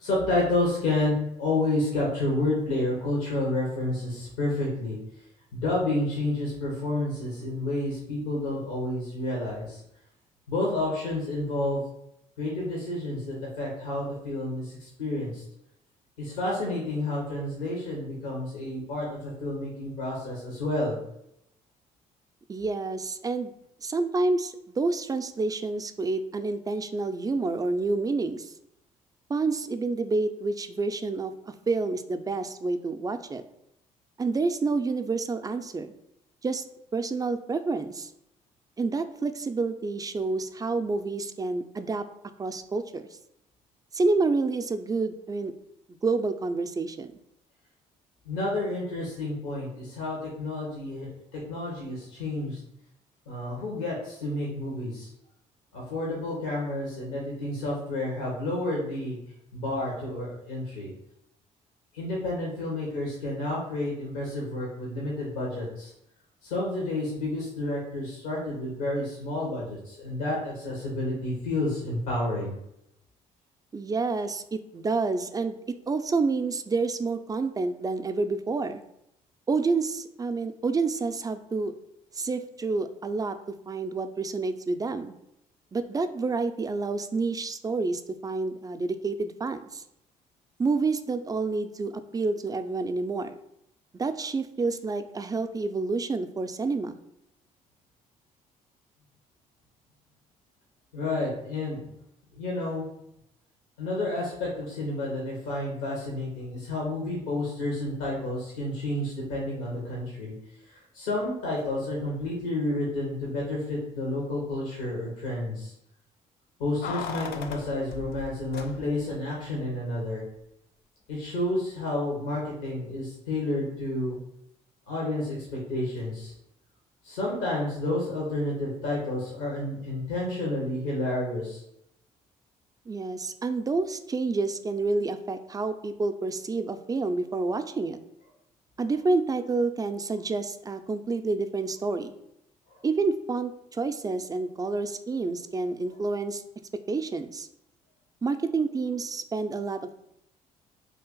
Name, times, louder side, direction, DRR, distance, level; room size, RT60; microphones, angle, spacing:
voice 1, 0.0-5.0 5.5-9.8 10.5-11.8 12.4-15.4 16.2-21.0 48.2-52.6 53.3-55.1 55.7-59.2 59.5-60.9 61.9-65.9 66.4-72.5 100.9-101.9 102.3-102.9 103.8-110.3 110.7-115.7 116.6-120.2 121.1-124.2 124.9-126.3 127.0-131.6 138.9-139.0 142.7-142.8, left 2 dB, 85° left, -3 dB, 0.9 m, -30 dB
voice 2, 22.5-23.5 23.8-28.5 29.3-33.4 34.2-35.9 36.4-36.6 36.9-38.1 38.8-42.0 42.4-43.1 43.9-45.5 46.0-47.1 73.7-78.8 79.5-81.7 82.1-83.4 83.7-85.1 85.7-89.8 90.6-93.3 93.9-97.0 132.9-138.0 138.8-142.1 142.8-146.4 146.9-147.5 148.2-149.9, right 3 dB, 20° right, 9 dB, 0.4 m, -28 dB
Keys jangling, 116.8-119.2 119.4-119.5, left 6 dB, 65° left, 0.4 m, -38 dB
3.3 x 2.5 x 3.7 m, 0.79 s
hypercardioid pair, 55°, 18 cm